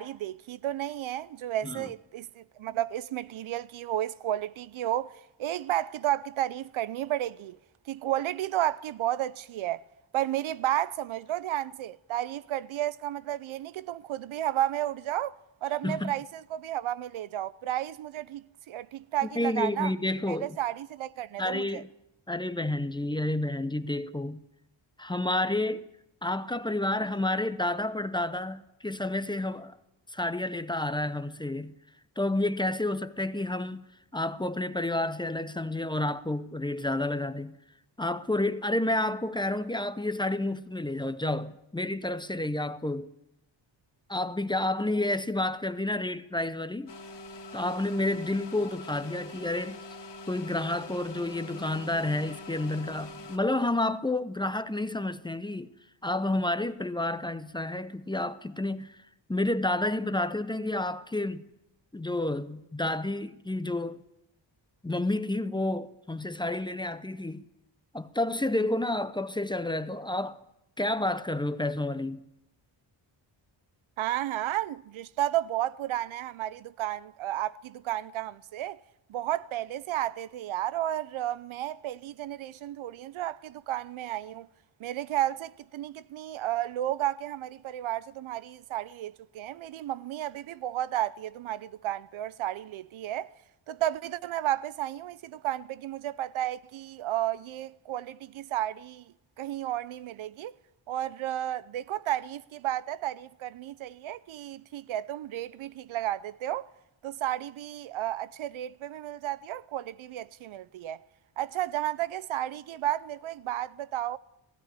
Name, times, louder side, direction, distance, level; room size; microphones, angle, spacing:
voice 1, 0.0-7.6 7.9-9.8 10.1-19.9 20.3-21.8 74.0-78.8 79.1-84.5 84.8-93.3 93.7-100.5 100.9-106.7 107.0-111.0 111.4-114.2, right 13 dB, 90° right, 0.8 m, -32 dB
voice 2, 15.8-16.1 19.2-20.6 21.4-21.9 22.3-24.4 25.0-25.9 26.2-29.8 30.1-31.7 32.2-33.9 34.1-37.5 38.0-43.1 44.1-46.9 47.5-49.8 50.3-55.7 56.0-59.0 59.3-61.4 61.9-64.0 64.8-67.4 67.9-70.4 70.8-72.2, left 1 dB, 10° left, 0.7 m, -30 dB
sound 1, 46.9-53.4, left 2 dB, 65° left, 1.9 m, -44 dB
16.5 x 16.5 x 9.8 m
wide cardioid pair, 155°, 46 cm